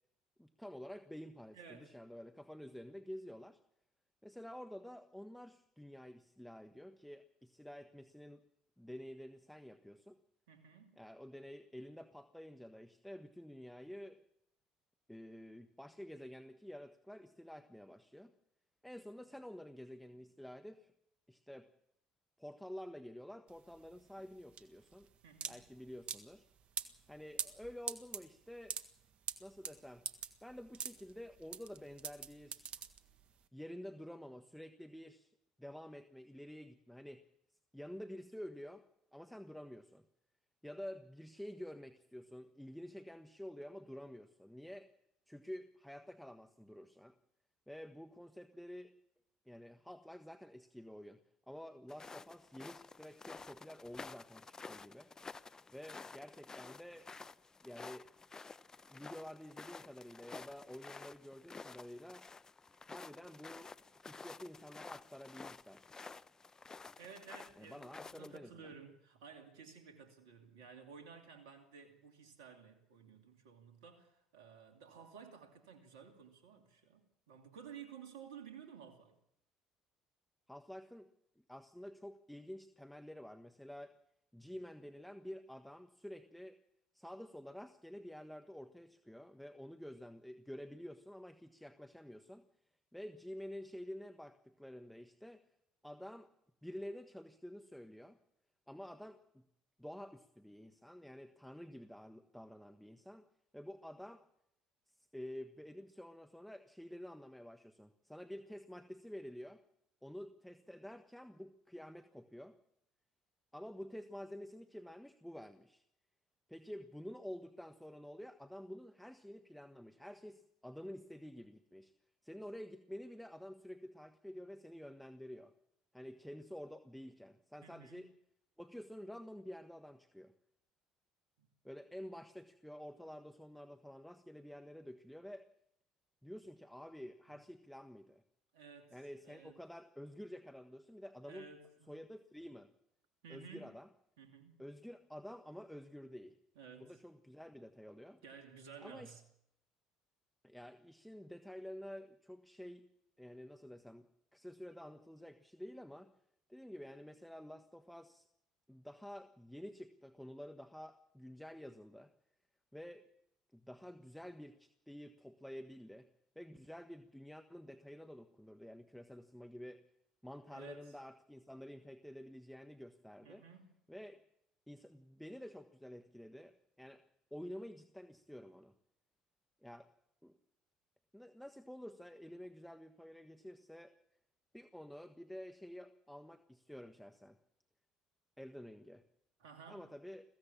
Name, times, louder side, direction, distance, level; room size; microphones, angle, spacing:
voice 1, 0.4-3.6 4.2-8.4 8.8-10.2 11.0-14.2 15.1-18.3 18.8-20.9 21.3-21.7 22.4-25.1 25.4-26.4 27.1-28.8 29.4-30.0 30.4-32.8 33.5-35.3 35.6-37.2 37.7-38.8 39.1-40.0 40.6-44.9 45.3-47.2 47.7-48.9 49.5-51.2 51.5-55.1 55.7-57.1 57.6-58.1 58.9-62.3 62.8-63.7 64.0-65.9 67.6-68.7 80.5-81.1 81.5-83.9 84.3-86.6 86.9-92.4 92.9-95.4 95.8-96.3 96.6-98.2 98.7-99.5 99.8-103.2 103.5-104.2 105.0-109.6 110.0-112.6 113.5-115.8 116.5-121.9 122.2-125.5 125.9-128.1 128.6-130.3 131.6-135.5 136.2-138.2 138.9-141.5 141.9-142.7 143.3-143.9 144.6-146.4 146.8-148.2 148.8-149.1 150.4-152.9 153.2-154.1 154.3-156.1 156.5-158.3 158.7-162.1 162.7-163.1 163.5-166.1 166.3-169.8 170.2-173.4 173.9-174.2 174.7-177.0 177.3-178.7 179.6-179.9 180.2-180.4 181.1-183.9 184.5-187.4 188.4-189.0 189.7-190.2, equal, 5° left, 1.4 m, -50 dB
voice 2, 1.5-1.9 10.5-11.0 25.2-25.6 67.0-79.2 127.6-128.1 131.4-131.5 138.5-139.0 139.2-139.6 141.2-141.9 143.2-143.7 144.2-144.6 146.5-147.0 148.2-149.2 170.5-170.9 173.2-173.7 189.4-189.8, right 6 dB, 80° right, 2.6 m, -54 dB
sound 1, 23.5-33.4, right 8 dB, 55° right, 1.6 m, -44 dB
sound 2, 51.9-68.4, left 4 dB, 25° left, 0.8 m, -52 dB
22.5 x 16.0 x 7.4 m
hypercardioid pair, 60°, 2 cm